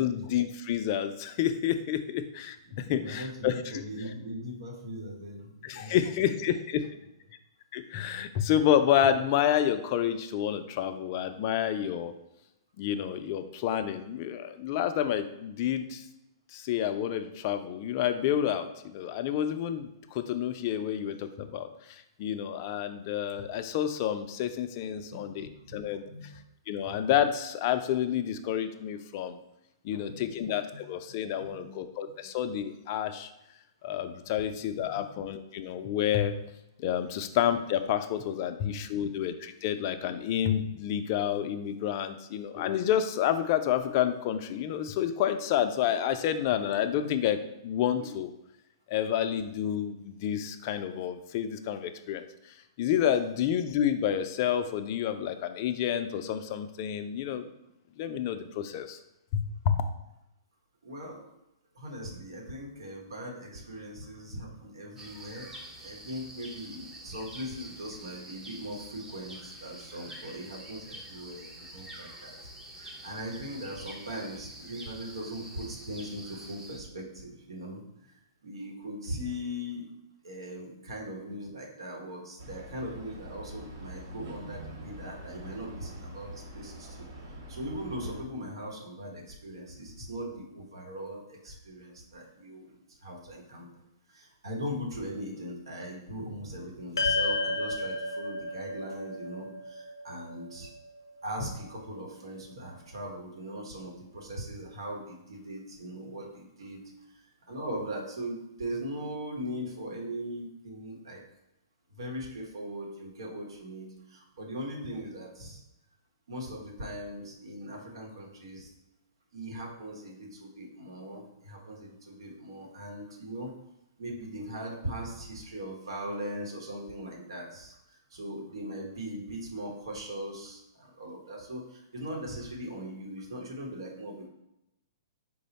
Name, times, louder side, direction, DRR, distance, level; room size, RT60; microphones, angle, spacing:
voice 1, 0.0-3.8 5.6-6.8 7.7-12.1 12.8-16.0 16.5-26.0 26.7-29.4 29.8-33.3 33.8-36.3 36.8-48.3 48.9-52.3 52.8-57.5 58.0-59.0 59.3-59.8, left 10 dB, 45° left, 9 dB, 0.3 m, -29 dB
voice 2, 2.7-6.3 25.1-25.8 26.1-26.4 30.0-30.4 30.7-30.8 31.4-31.8 34.8-34.9 38.9-39.1 60.8-61.2 61.7-65.5 65.8-72.4 72.7-79.9 80.2-92.7 93.0-93.7 94.1-100.7 101.2-106.8 107.1-111.3 111.9-115.6 116.3-118.7 119.3-123.5 124.0-134.3, equal, 80° right, -1 dB, 1.1 m, -40 dB
sound 1, 65.0-76.8, right 1 dB, 10° right, 0.6 m, -47 dB
sound 2, 82.4-88.2, right 1 dB, 60° right, 0.8 m, -44 dB
sound 3, 97.0-101.4, left 2 dB, 90° left, 0.6 m, -33 dB
4.6 x 2.1 x 4.0 m, 0.89 s
hypercardioid pair, 135°, 2 cm